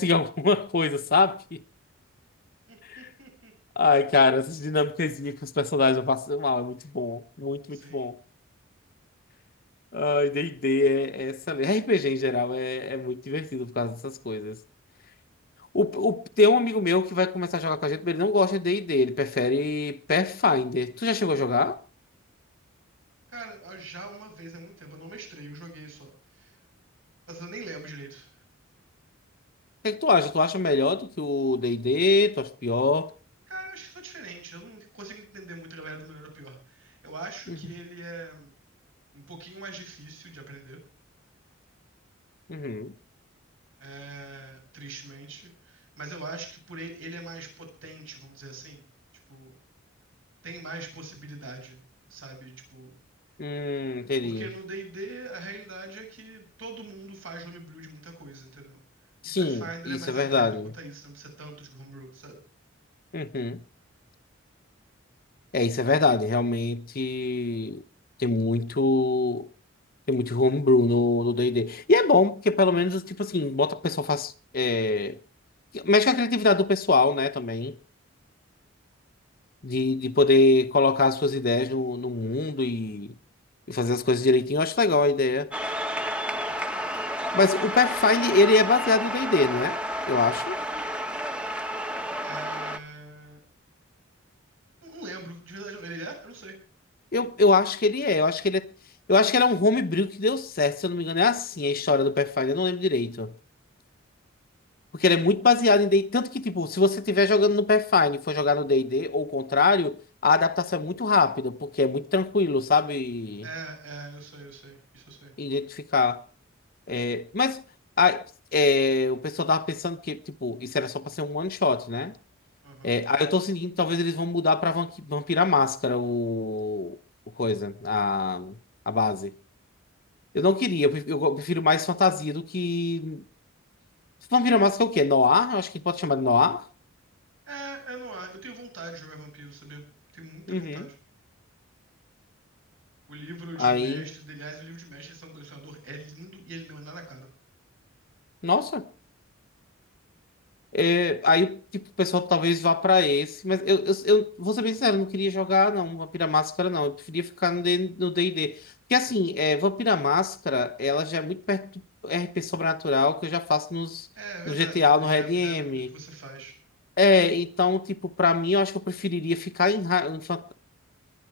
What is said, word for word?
tem alguma coisa, sabe? Ai, cara, essas dinâmicas com os personagens eu passo mal, é muito bom. Muito, muito bom. Sim. Ai, D e D é, é excelente. R P G em geral é, é muito divertido por causa dessas coisas. O, o- tem um amigo meu que vai começar a jogar com a gente, mas ele não gosta de D e D, ele prefere Pathfinder. Tu já chegou a jogar? Cara, já uma vez há muito tempo, eu não mestrei, eu joguei só. Mas eu nem lembro direito. O que é que tu acha? Tu acha melhor do que o D e D? Tu acha pior? Cara, eu acho que são diferentes, eu não consigo entender muito a galera do melhor ou pior. Eu acho que Uhum. ele é um pouquinho mais difícil de aprender, Uhum. é, tristemente. Mas eu acho que por ele, ele é mais potente, vamos dizer assim. Tipo, tem mais possibilidade, sabe? Tipo, Hum, porque entendi. no D e D a realidade é que todo mundo faz homebrew de muita coisa, entendeu? E Sim, Pathfinder é isso é mais aberto verdade. quanto a isso, não precisa tanto de homebrew, sabe? Uhum. É, isso é verdade. Realmente tem muito. Tem muito homebrew no, no D e D. E é bom, porque pelo menos, tipo assim, bota o pessoal faz. É, mexe com a criatividade do pessoal, né, também. De, de poder colocar as suas ideias no, no mundo e, e fazer as coisas direitinho. Eu acho legal a ideia. Mas o Pathfinder, ele é baseado no D e D, não é? Eu acho. É, não lembro, de verdade, ele é? Eu não sei. Eu, eu acho que ele é. Eu acho que ele é. Eu acho que era um homebrew que deu certo, se eu não me engano. É assim a história do Pathfinder, eu não lembro direito. Porque ele é muito baseado em D e D. Tanto que, tipo, se você estiver jogando no Pathfinder e for jogar no D e D, ou o contrário, a adaptação é muito rápida, porque é muito tranquilo, sabe? É, é, eu sei, eu sei, isso eu sei. Identificar. É, mas a- é, o pessoal tava pensando que, tipo, isso era só pra ser um one shot, né? Aham. É, aí eu tô sentindo que talvez eles vão mudar pra Van- Vampira Máscara o, o coisa, a, a base. Eu não queria, eu prefiro eu prefiro mais fantasia do que. Vampira Máscara é o quê? Noir? Eu acho que pode chamar de Noir. É, eu não acho. Eu tenho vontade de jogar vampiro, sabia? Tenho muita vontade. Uhum. O livro de Aí, mestre, aliás, o livro de mestre é um colecionador, é lindo e ele não é nada caro. nossa. É, aí, tipo, o pessoal talvez vá pra esse, mas eu, eu, eu vou ser bem sincero, eu não queria jogar, não, Vampira Máscara, não. Eu preferia ficar no D- no D e D. Porque, assim, é, Vampira Máscara, ela já é muito perto do R P sobrenatural que eu já faço nos, É, é no verdade, G T A, no Red é, é muito o que M. você faz. É, então, tipo, pra mim, eu acho que eu preferiria ficar em, ra- em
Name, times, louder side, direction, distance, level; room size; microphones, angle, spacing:
voice 1, 0.0-1.6 2.9-3.0 3.8-8.2 9.9-14.6 15.7-21.8 29.8-33.1 37.5-37.6 42.5-42.9 53.4-54.5 59.2-60.7 63.1-63.6 65.5-67.8 68.2-69.5 70.1-75.2 75.7-77.7 79.6-83.1 83.7-85.5 87.3-89.8 90.1-90.5 97.1-98.7 99.1-103.3 105.0-113.5 115.4-116.2 116.9-117.6 118.0-118.2 118.5-122.1 122.8-127.0 127.4-128.5 128.9-129.3 130.3-133.2 134.3-136.6 140.5-140.9 143.6-144.0 148.4-148.9 150.7-158.6 158.9-161.7 162.0-164.1 164.5-165.9 167.0-170.5, left 3 dB, 45° left, 0.8 m, -24 dB
voice 2, 2.7-3.5 7.7-8.1 23.3-26.6 27.3-28.3 33.5-38.5 39.1-40.8 43.8-48.8 49.3-49.5 50.4-51.8 52.1-53.0 54.2-58.8 59.4-62.4 92.2-93.4 94.8-96.6 102.8-103.1 113.4-115.4 122.6-123.0 137.5-139.8 140.1-141.0 143.1-147.3 164.1-166.6, right 2 dB, 75° right, 7.6 m, -42 dB
sound 1, 85.5-92.8, equal, 5° right, 0.9 m, -31 dB
21.5 x 11.0 x 4.8 m
head